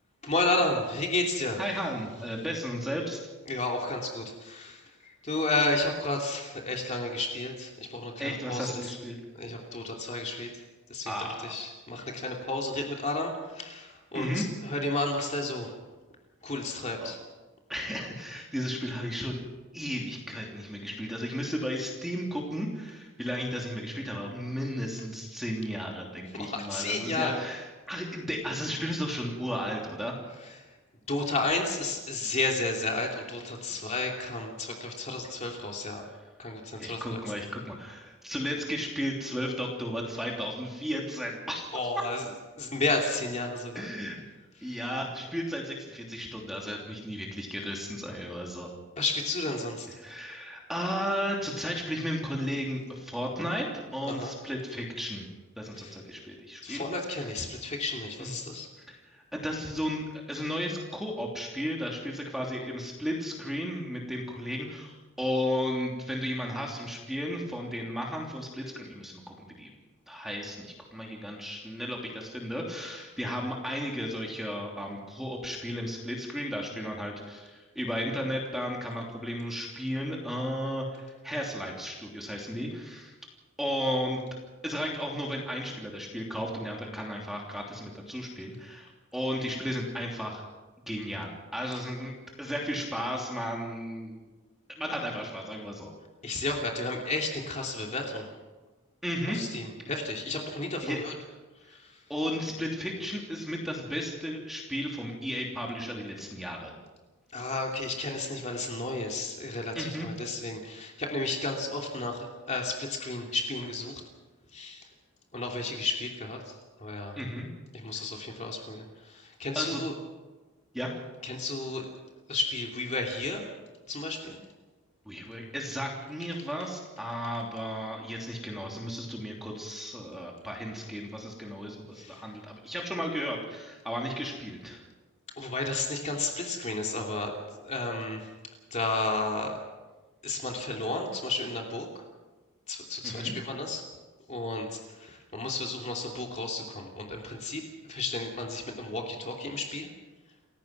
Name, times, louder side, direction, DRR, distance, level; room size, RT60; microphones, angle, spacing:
voice 1, 0.2-1.6 3.5-9.0 9.3-10.6 10.9-15.7 16.4-17.2 26.4-27.4 31.1-36.0 36.4-37.2 41.7-42.3 42.6-43.9 44.6-44.8 49.0-49.9 54.1-54.3 55.7-55.9 56.6-58.7 96.2-98.3 99.3-101.1 101.6-102.0 107.3-114.0 114.5-114.9 115.3-117.2 117.7-119.9 121.2-121.9 122.3-123.5 123.9-124.4 132.0-132.2 135.4-137.4 137.6-138.3 138.7-139.6 140.2-142.0 142.7-143.9 144.3-147.6 147.9-149.9, left 2 dB, 30° left, 1 dB, 2.9 m, -32 dB
voice 2, 1.6-3.2 8.2-9.2 11.1-11.6 14.1-14.5 17.0-17.1 17.7-19.4 19.7-30.2 36.7-41.7 43.7-44.2 44.6-48.7 50.0-55.3 55.6-56.8 57.2-57.3 58.2-58.3 58.9-69.7 70.1-83.1 83.6-84.2 84.6-90.4 90.9-94.2 94.8-95.9 99.0-99.4 100.8-101.0 102.1-106.7 109.7-110.1 117.2-117.5 119.5-119.8 120.7-121.1 125.1-134.8 143.0-143.3, equal, ahead, -1 dB, 3.1 m, -34 dB
29.0 x 16.0 x 6.1 m, 1.2 s
head